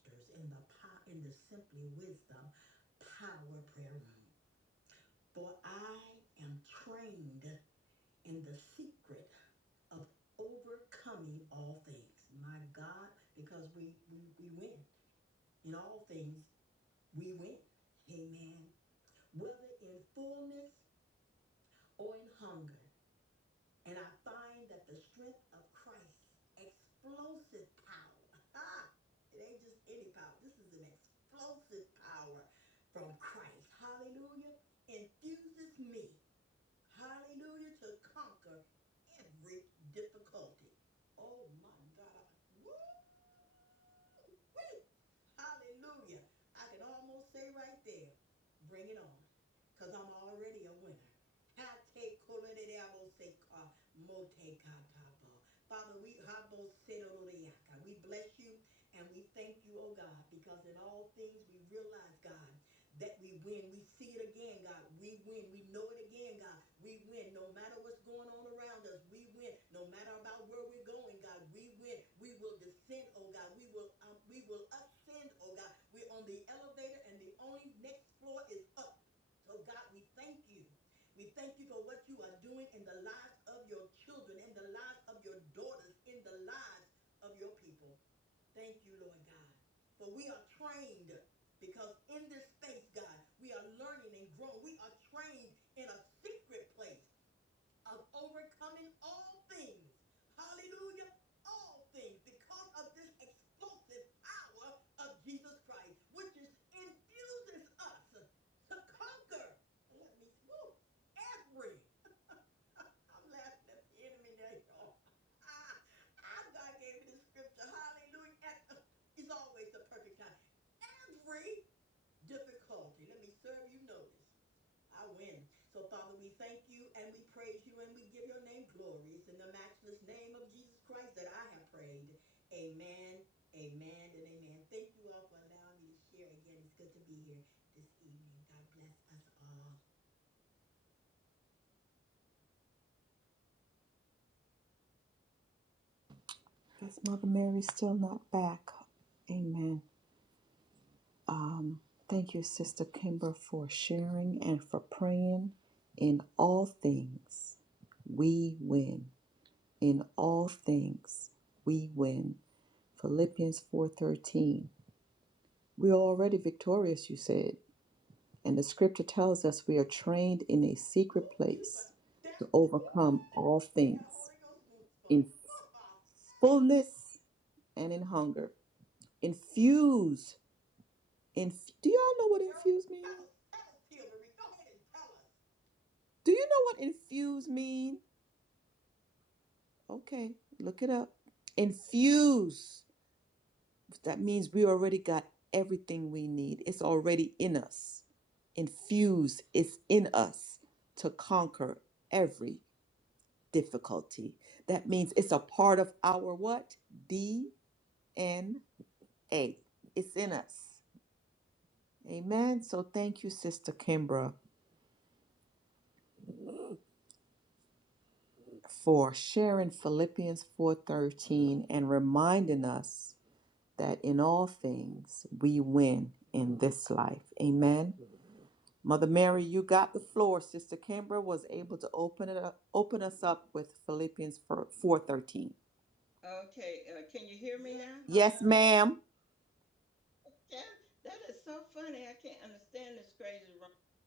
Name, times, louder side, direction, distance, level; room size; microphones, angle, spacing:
voice 1, 0.0-4.3 4.9-5.1 5.3-7.6 8.2-9.5 9.9-10.1 10.4-14.8 15.6-16.5 17.1-17.6 18.0-18.7 19.1-20.8 21.7-22.9 23.8-26.2 26.6-28.2 28.5-28.9 29.3-30.9 31.3-34.6 34.9-36.2 36.9-38.6 39.1-40.7 41.2-44.8 45.3-46.2 46.5-48.1 48.6-49.3 49.8-51.1 51.6-78.9 79.4-86.8 87.2-88.0 88.5-89.6 90.0-91.2 91.6-97.1 97.8-99.9 100.3-101.1 101.4-108.3 108.6-109.5 109.9-110.7 111.1-111.8 112.3-112.4 112.7-114.9 115.4-118.8 119.2-120.5 120.8-121.6 122.2-124.2 124.9-133.2 133.5-139.8 171.0-171.8 172.2-172.4 172.7-173.4 173.9-175.2 175.5-176.0 176.2-176.5 182.5-182.7 183.0-185.2 237.6-238.5, right 1 dB, 70° right, 3.3 m, -53 dB
voice 2, 146.8-148.8 149.3-149.8 151.3-151.8 152.1-155.5 156.0-157.2 158.1-159.1 159.8-161.0 161.7-162.3 163.0-164.7 165.8-167.6 168.4-171.1 171.4-171.5 172.5-174.0 175.1-175.3 176.4-176.8 177.8-178.5 179.2-180.3 181.4-181.6 181.8-183.1 186.3-188.0 189.9-190.3 190.6-191.1 191.6-192.8 194.0-195.2 195.5-197.7 198.6-200.3 201.0-201.7 202.1-202.6 203.5-206.6 207.1-207.5 208.2-208.6 209.3-209.5 210.0-210.4 212.0-214.3 216.3-216.8 218.5-222.9 223.8-225.1 225.3-228.4 228.8-235.5 238.1-239.0, right 3 dB, 25° right, 0.3 m, -31 dB
voice 3, 236.2-238.0 240.2-243.7, left 2 dB, ahead, 2.0 m, -48 dB
12.0 x 6.1 x 3.0 m
head